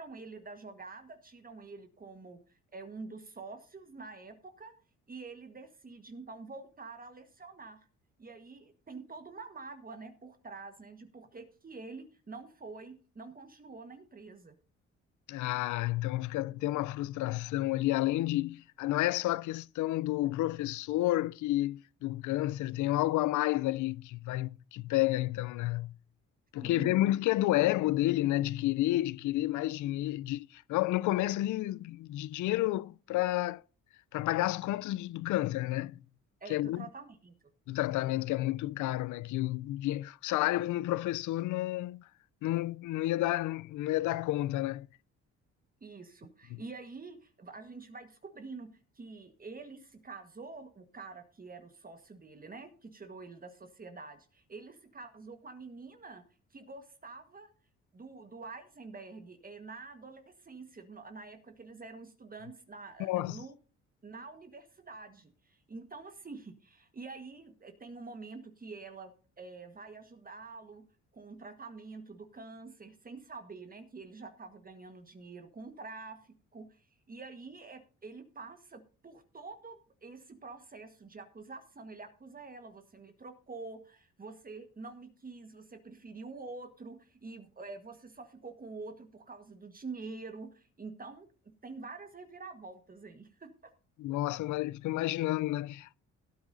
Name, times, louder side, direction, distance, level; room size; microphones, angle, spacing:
voice 1, 0.0-4.7 5.1-7.9 8.2-14.6 26.6-27.0 36.4-37.3 45.8-56.2 56.5-57.5 57.9-63.5 64.0-70.8 71.1-91.3 91.6-93.7, right 3 dB, 30° right, 1.5 m, -47 dB
voice 2, 15.3-25.9 26.5-33.6 34.1-36.0 36.5-36.9 37.7-42.0 42.4-44.9 46.5-46.6 63.0-63.4 94.0-96.0, left 16 dB, 75° left, 0.5 m, -30 dB
16.5 x 8.9 x 2.6 m
cardioid pair, 90°, 30 cm